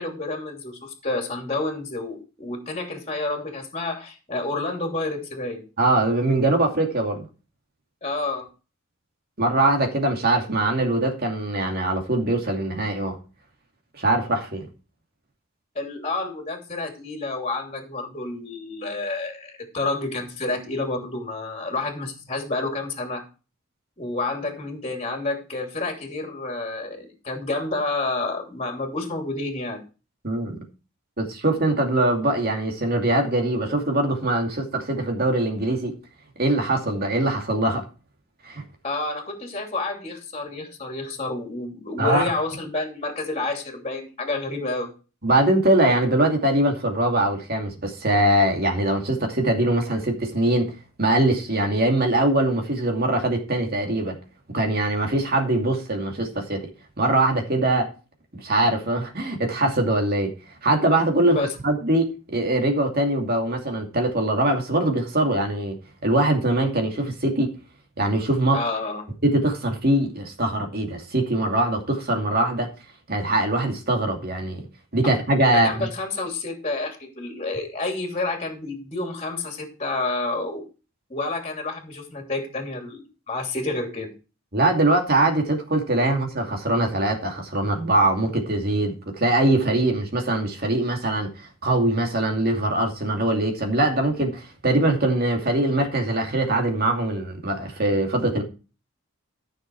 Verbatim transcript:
وبيراميدز وشُفت صن داونز و والتانية كان اسمها إيه يا ربي، كان اسمها آآ أورلاندو بايرتس باين. اه من جنوب افريقيا برضه. آه. مرة واحدة كده مش عارف، مع ان الوداد كان يعني على طول بيوصل النهائي، اه مش عارف راح فين. ال آه الوداد فرقة تقيلة، وعندك برضه ال الترجي كانت فرقة تقيلة برضه، ما الواحد ما شافهاش بقى له كام سنة. وعندك مين تاني، عندك فرق كتير آه، كانت جامدة، ما ما بقوش موجودين يعني. مم. بس شفت انت ال- بق- يعني سيناريوهات غريبة، شفت برضه في مانشستر سيتي في الدوري الانجليزي، ايه اللي حصل ده، ايه اللي حصل لها؟ آه أنا كنت شايفه قاعد يخسر يخسر يخسر و... ورجع اه وصل بقى المركز العاشر باين، حاجة غريبة أوي. بعدين طلع يعني دلوقتي تقريبا في الرابع او الخامس بس، آه، يعني ده مانشستر سيتي اديله مثلا ست سنين ما قلش يعني، يا اما الاول وما فيش غير مره خد التاني تقريبا، وكان يعني ما فيش حد يبص لمانشستر سيتي مره واحده كده، مش عارف اتحسد ولا ايه، حتى بعد كل بس الخسارات دي رجعوا تاني وبقوا مثلا التالت ولا الرابع، بس برضه بيخسروا يعني. الواحد زمان كان يشوف السيتي، يعني يشوف ماتش آه السيتي تخسر فيه يستغرب، ايه ده السيتي مره واحده وتخسر مره واحده، كانت حق الواحد يستغرب يعني، دي كانت ده حاجة. كان بالخمسة والستة يا أخي، في ال... أي فرقة كان بيديهم خمسة ستة، ولا كان الواحد بيشوف نتائج تانية مع السيتي غير كده. لا دلوقتي عادي تدخل تلاقيها مثلا خسرانة ثلاثة خسرانة أربعة، وممكن تزيد وتلاقي أي فريق، مش مثلا مش فريق مثلا قوي مثلا ليفر أرسنال هو اللي يكسب، لا ده ممكن تقريبا كان فريق المركز الأخير اتعادل معاهم الم- في فترة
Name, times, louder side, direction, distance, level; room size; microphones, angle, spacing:
voice 1, 0.0-5.7 8.0-8.5 15.7-23.2 24.0-29.8 38.8-44.9 61.3-61.5 68.5-69.0 75.5-80.7 81.1-84.1, left 2 dB, 30° left, 3.0 m, -29 dB
voice 2, 5.8-7.2 9.4-13.2 14.0-14.7 30.2-30.6 31.2-35.9 36.4-37.8 38.4-38.6 42.0-42.3 45.2-50.7 51.0-54.2 54.5-56.7 57.0-57.9 58.3-60.3 60.6-61.4 61.6-65.8 66.0-67.5 68.0-68.6 69.2-72.7 73.1-74.6 74.9-75.9 84.5-98.4, right 1 dB, 45° right, 2.5 m, -22 dB
14.0 x 6.3 x 4.7 m
head